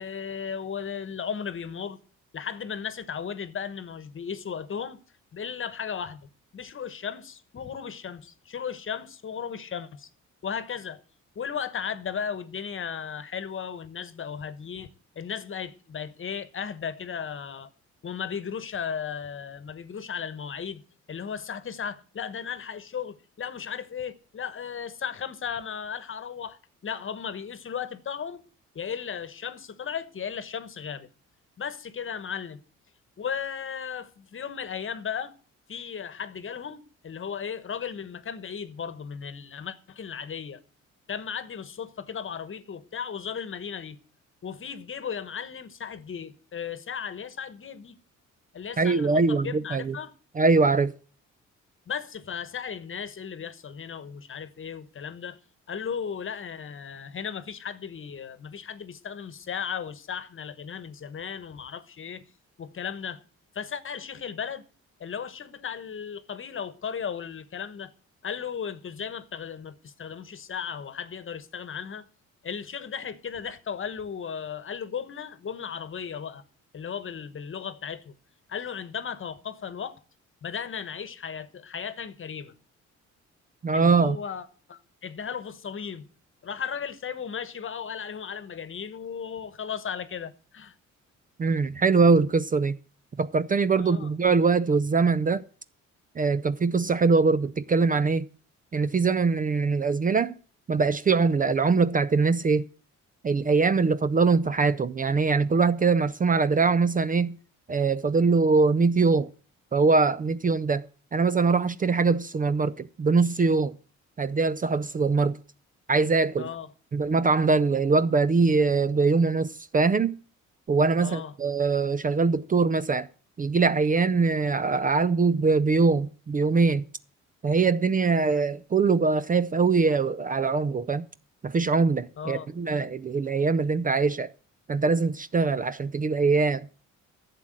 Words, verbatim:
والعمر بيمر لحد ما الناس اتعودت بقى ان مش بيقيسوا وقتهم الا بحاجه واحده: بشروق الشمس وغروب الشمس، شروق الشمس وغروب الشمس، وهكذا. والوقت عدى بقى والدنيا حلوه والناس بقوا هاديين، الناس بقت بقت ايه، اهدى كده. وما بيجروش آه، ما بيجروش على المواعيد، اللي هو الساعه تسعة لا ده انا الحق الشغل، لا مش عارف ايه، لا آه، الساعه خمسة انا الحق اروح. لا، هم بيقيسوا الوقت بتاعهم، يا الا الشمس طلعت يا الا الشمس غابت. بس كده يا معلم. وفي يوم من الايام بقى في حد جالهم، اللي هو ايه، راجل من مكان بعيد برضه من الاماكن العاديه، كان معدي بالصدفه كده بعربيته وبتاع وزار المدينه دي. وفي في جيبه يا معلم ساعه جيب، آه ساعه اللي هي ساعه جيب دي، اللي هي الساعه اللي ايوه بنحطها ايوه في جيبنا، عارفها دي. عارفها. ايوه عارف. بس فسأل الناس ايه اللي بيحصل هنا ومش عارف ايه والكلام ده. قال له لا، آه، هنا مفيش حد بي مفيش حد بيستخدم الساعة، والساعة احنا لغيناها من زمان ومعرفش ايه والكلام ده. فسأل شيخ البلد، اللي هو الشيخ بتاع القبيلة والقرية والكلام ده، قال له انتوا ازاي ما, بتغ... ما بتستخدموش الساعة؟ هو حد يقدر يستغنى عنها؟ الشيخ ضحك كده ضحكة وقال له آه، قال له جملة جملة عربية بقى، اللي هو بال... باللغة بتاعتهم. قال له عندما توقف الوقت بدأنا نعيش حياة حياة كريمة. اللي اه. هو اداها له في الصميم. راح الراجل سايبه وماشي بقى وقال عليهم عالم مجانين وخلاص على كده. امم حلوه قوي القصه دي. فكرتني برضو اه. بموضوع الوقت والزمن ده. آه كان في قصه حلوه برضو بتتكلم عن ايه، ان في زمن من, من الازمنه ما بقاش فيه عمله. العمله بتاعت الناس ايه؟ الايام اللي فاضله لهم في حياتهم. يعني ايه؟ يعني كل واحد كده مرسوم على دراعه مثلا ايه، آه فاضل له مية يوم. فهو مية يوم ده انا مثلا اروح اشتري حاجه في السوبر ماركت بنص يوم، هديها لصاحب السوبر ماركت. عايز اكل اه. عند المطعم ده ال- الوجبه دي آه، بيوم ونص، فاهم؟ وانا مثلا اه. آه، شغال دكتور مثلا، يجي لي عيان آه، اعالجه ب- بيوم بيومين. فهي الدنيا كله بقى خايف قوي على عمره، فاهم؟ مفيش عملة. هي اه. العملة ال- الأيام اللي أنت عايشها، فأنت لازم تشتغل عشان تجيب أيام.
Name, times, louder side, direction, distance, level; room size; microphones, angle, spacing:
voice 1, 0.0-2.0 2.3-5.0 5.3-10.1 10.4-11.0 11.3-14.9 15.1-17.7 18.0-20.8 21.1-28.4 28.7-31.1 31.6-32.6 33.2-35.3 35.7-40.6 41.1-44.0 44.4-48.0 48.5-50.1 51.9-55.4 55.7-62.2 62.6-63.2 63.5-64.6 65.0-67.9 68.2-72.1 72.4-76.4 76.7-78.1 78.5-80.0 80.4-82.5 83.7-86.1 86.4-90.7 93.8-94.1 116.4-116.7 121.0-121.3 132.2-132.5, left 7 dB, 40° left, 1.2 m, -35 dB
voice 2, 48.8-50.0 50.3-50.9 83.6-84.2 91.4-92.8 93.2-95.4 96.2-98.3 98.7-100.3 100.7-102.7 103.2-107.4 107.7-109.3 109.7-110.9 111.1-113.8 114.2-115.4 115.9-116.5 116.9-120.2 120.7-123.1 123.4-126.9 127.4-131.1 131.4-134.3 134.7-136.7, right 4 dB, 30° right, 0.5 m, -22 dB
11.0 x 7.5 x 7.6 m
cardioid pair, 90°, 30 cm